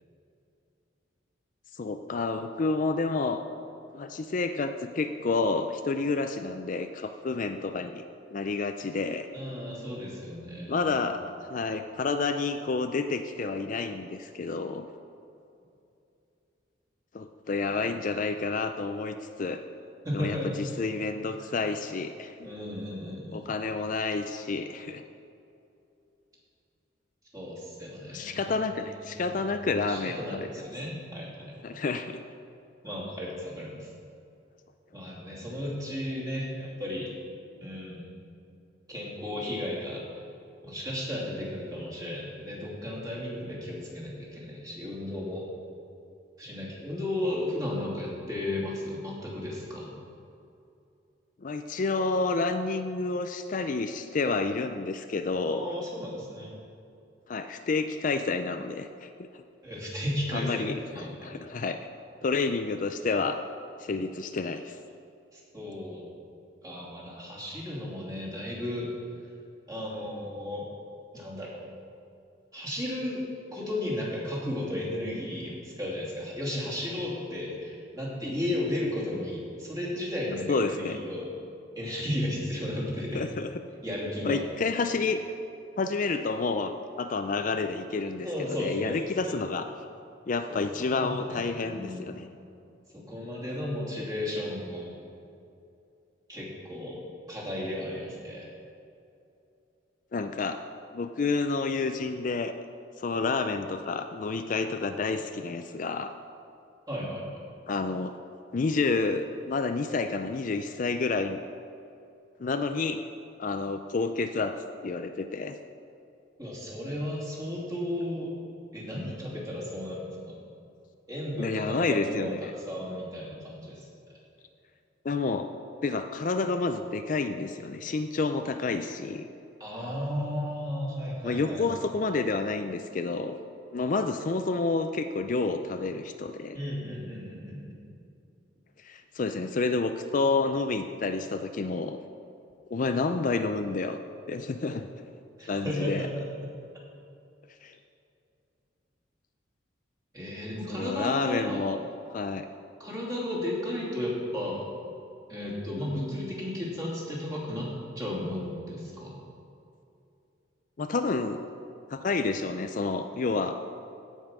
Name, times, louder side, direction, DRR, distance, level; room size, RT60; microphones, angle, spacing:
voice 1, 1.7-3.4 3.9-8.0 8.3-9.3 10.7-11.2 11.5-14.9 17.1-19.6 20.1-22.5 23.3-25.1 28.1-30.5 31.6-32.2 51.4-55.7 57.3-59.1 60.3-61.8 62.2-63.4 63.8-64.8 80.5-81.0 83.1-83.5 84.2-85.2 85.8-89.7 90.3-92.3 100.1-100.6 100.9-102.5 103.0-106.1 107.7-108.1 108.5-111.4 112.4-113.0 113.4-114.6 114.8-115.6 121.4-122.5 125.0-125.5 125.8-129.3 131.2-133.4 133.7-136.6 138.8-142.0 142.7-144.0 144.3-145.1 145.5-146.1 147.6-147.8 150.7-151.8 152.1-152.5 160.8-161.4 161.9-163.6, left 3 dB, 45° left, 8 dB, 0.4 m, -29 dB
voice 2, 9.3-11.0 20.0-20.5 22.4-23.5 27.3-28.5 29.1-31.8 32.8-33.9 34.9-37.1 37.6-38.0 38.9-40.0 40.6-45.4 46.4-50.0 55.5-56.5 59.6-60.7 60.9-61.3 65.3-66.1 66.6-68.9 69.7-70.6 71.1-71.6 72.5-73.2 73.5-81.3 81.7-83.2 83.8-84.4 88.2-89.4 90.5-90.6 91.0-91.4 91.7-92.1 92.9-94.9 96.3-97.0 97.3-98.5 106.9-107.4 116.4-118.3 118.7-120.4 121.1-122.3 122.7-123.8 129.6-131.8 136.5-137.8 145.4-146.5 150.1-151.6 152.8-154.7 155.3-157.7 157.9-159.2, left 1 dB, 20° right, -6 dB, 2.9 m, -34 dB
16.5 x 5.5 x 6.1 m, 2.6 s
head